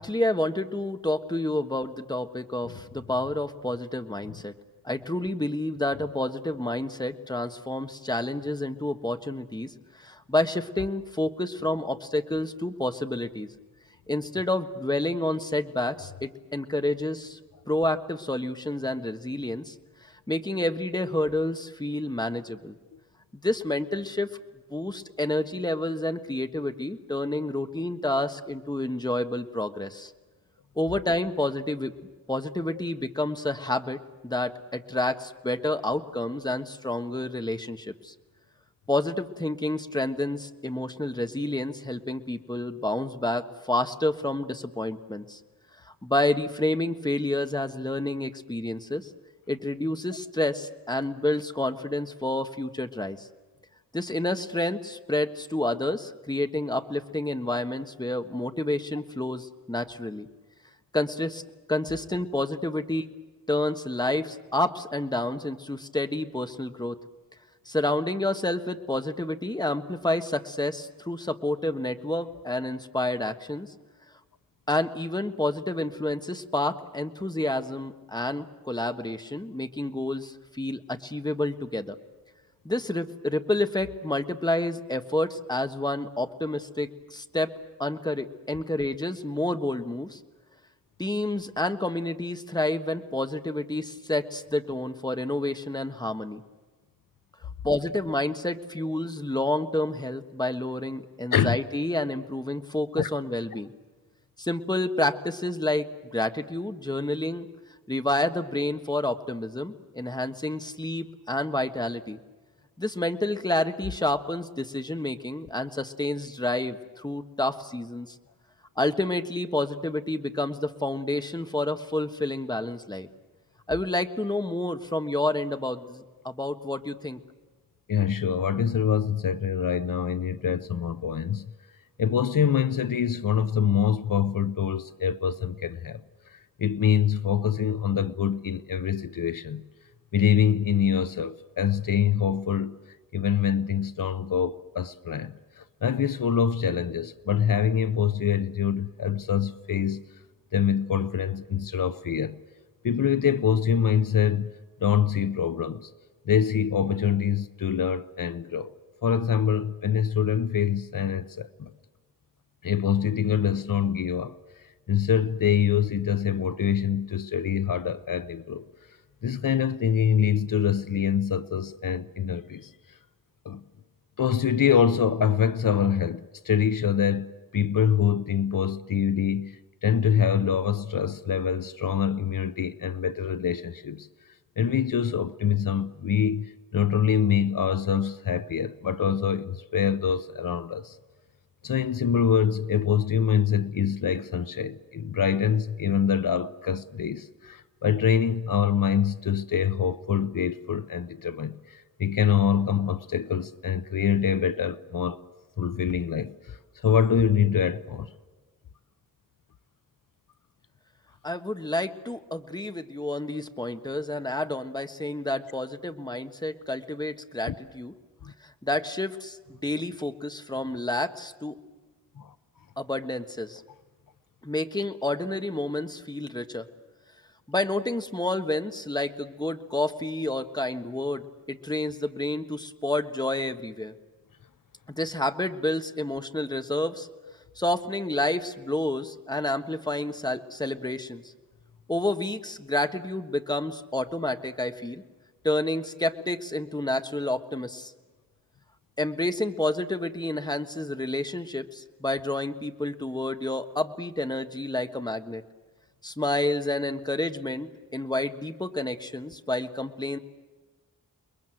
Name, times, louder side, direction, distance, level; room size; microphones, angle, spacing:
voice 1, 0.0-4.5 4.8-9.7 9.9-13.5 14.1-17.4 17.7-19.7 20.0-22.7 23.4-24.3 24.7-30.1 30.7-31.9 32.3-34.0 34.2-38.1 38.9-45.4 46.0-49.1 49.5-53.3 53.9-60.3 60.9-61.4 61.7-63.0 63.5-66.9 67.6-73.7 74.7-82.0 82.6-87.5 87.8-90.2 91.0-96.4 97.6-103.7 104.4-107.5 107.9-112.2 112.8-118.1 118.8-123.1 123.7-127.2 211.2-217.9 218.4-219.4 219.6-221.6 222.8-223.6 224.4-226.7 227.5-233.9 234.9-237.1 237.6-241.2 241.9-245.0 245.4-247.9 249.0-255.4 256.0-260.2, left 1 dB, 10° left, 1.5 m, -29 dB
voice 2, 127.9-131.4 132.0-136.0 136.6-139.6 140.1-142.8 143.1-145.3 145.8-150.0 150.5-152.4 152.8-154.5 154.8-155.9 156.3-158.7 159.0-161.7 162.6-164.3 164.9-168.7 169.2-172.7 173.5-173.6 174.2-184.1 184.6-190.9 191.6-201.6 202.0-205.2 205.6-206.4 206.8-208.1 217.5-217.6 218.2-218.3 222.2-222.3, left 8 dB, 75° left, 0.7 m, -25 dB
29.5 x 21.5 x 7.8 m
wide cardioid pair, 85°, 34 cm